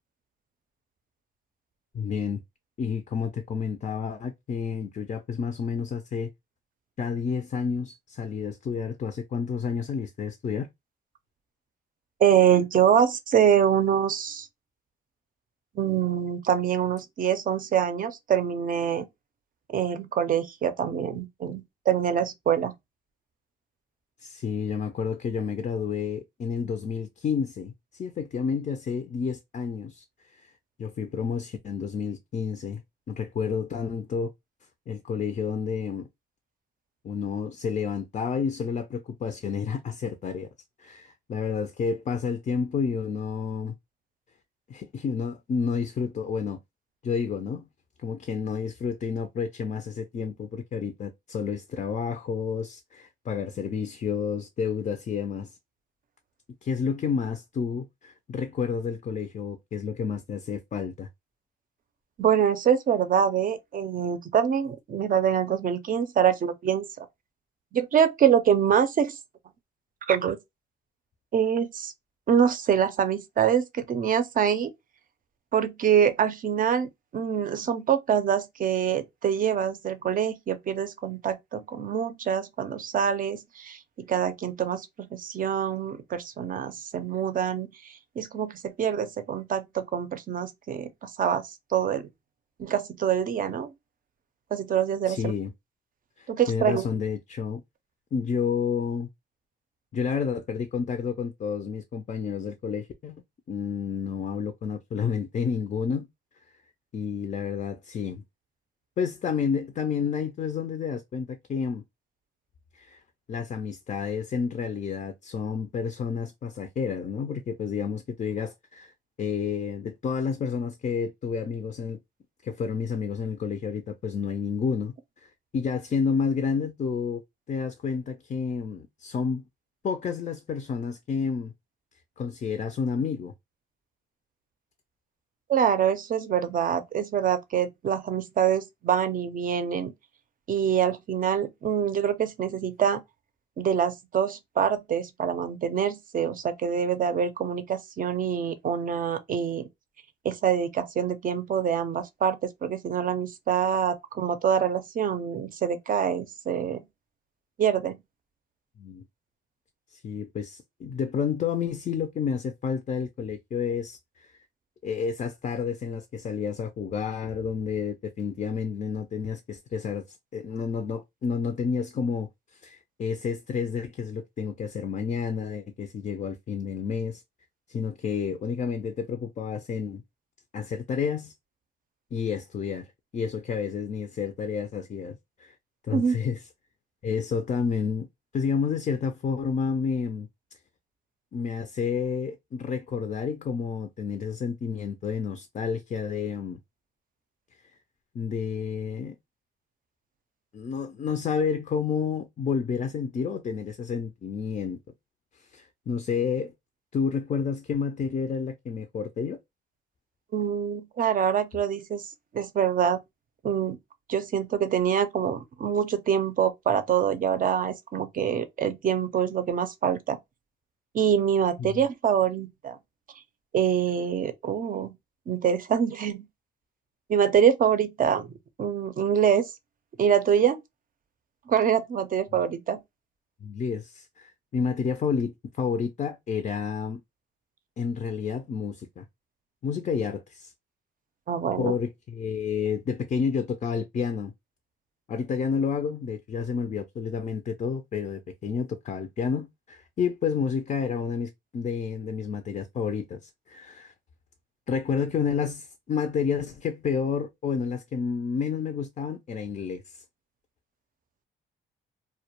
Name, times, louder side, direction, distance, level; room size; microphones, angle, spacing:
voice 1, 1.9-2.4 2.8-6.3 7.0-10.7 24.2-30.0 30.3-30.5 30.8-32.8 33.1-34.3 34.9-36.1 37.0-40.5 40.8-43.7 44.7-46.6 47.0-47.7 48.0-55.5 56.6-61.1 95.1-95.5 96.2-97.6 98.1-99.1 99.9-103.2 103.5-106.1 106.9-108.2 109.0-111.8 112.7-113.0 113.3-118.9 119.2-122.0 122.4-124.9 125.5-127.2 127.5-129.4 129.8-131.5 132.2-133.3 158.8-159.0 159.9-164.3 164.8-170.0 170.3-177.2 177.7-180.0 180.5-181.3 182.1-182.9 183.1-185.5 185.9-186.4 187.0-188.1 188.3-190.3 191.3-196.6 198.1-199.2 200.5-204.8 205.5-206.5 206.9-209.4 221.6-221.7 233.4-237.0 237.8-239.0 239.6-240.5 241.6-244.3 245.1-253.9 254.7-260.0, left 6 dB, 40° left, 0.4 m, -30 dB
voice 2, 12.2-14.5 15.8-19.1 19.7-22.7 62.2-66.9 67.7-69.2 70.1-70.4 71.3-71.9 72.3-74.7 75.5-83.8 84.1-91.4 91.7-92.1 92.6-93.7 94.5-95.3 96.3-96.9 135.5-139.9 140.5-143.0 143.6-149.7 150.2-156.8 157.6-158.0 185.9-186.1 210.3-212.1 212.3-213.0 213.4-213.8 214.1-220.2 220.9-222.8 223.5-224.9 225.3-226.3 227.1-228.3 228.6-229.5 230.0-230.6 231.5-232.8 241.3-241.8, right 8 dB, 45° right, 0.5 m, -25 dB
2.2 x 2.1 x 2.9 m
cardioid pair, 90°, 20 cm